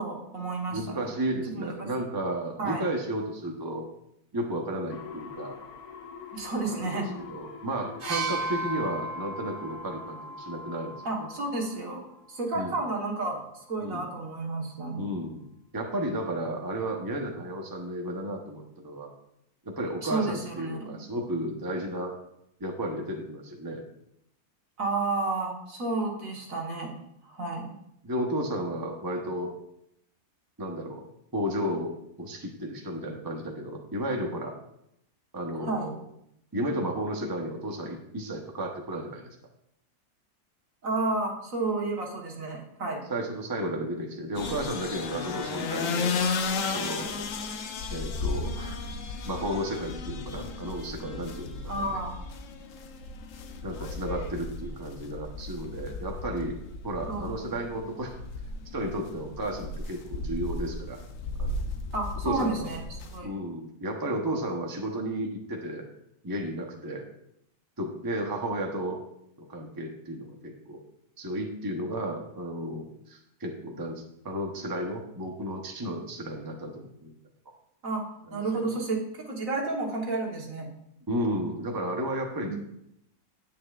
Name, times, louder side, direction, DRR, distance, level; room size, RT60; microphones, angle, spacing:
voice 1, 0.0-1.1 1.6-1.8 2.6-2.8 6.3-7.1 11.1-15.1 20.0-21.0 24.8-26.9 27.2-27.7 35.6-35.9 40.8-43.0 51.7-52.1 57.1-57.4 61.9-63.3 77.8-78.1 78.3-80.7 82.5-82.6, right 3 dB, 60° right, 0 dB, 1.8 m, -31 dB
voice 2, 0.7-3.9 4.3-5.5 6.7-7.0 7.3-11.3 12.5-12.8 13.8-14.1 15.0-15.5 15.7-19.1 19.6-22.1 22.6-23.8 28.0-29.6 30.6-31.1 31.3-34.5 35.3-36.0 36.5-39.3 43.1-46.1 46.7-47.1 47.9-48.8 49.2-51.7 53.6-56.6 56.8-58.2 58.7-61.0 61.4-61.5 62.2-62.8 63.2-65.9 66.2-67.0 67.8-69.0 69.4-70.8 71.2-77.1 78.3-78.8 81.1-82.6, right 1 dB, 15° right, 1 dB, 0.8 m, -33 dB
sound 1, 4.9-12.6 12.9-13.0, left 6 dB, 80° left, 1.4 m, -45 dB
sound 2, 8.0-11.8 12.9-13.0, right 2 dB, 85° right, 1.7 m, -35 dB
sound 3, 44.3-63.2, left 3 dB, 65° left, 1.0 m, -34 dB
9.8 x 8.8 x 2.5 m, 0.76 s
omnidirectional pair, 1.6 m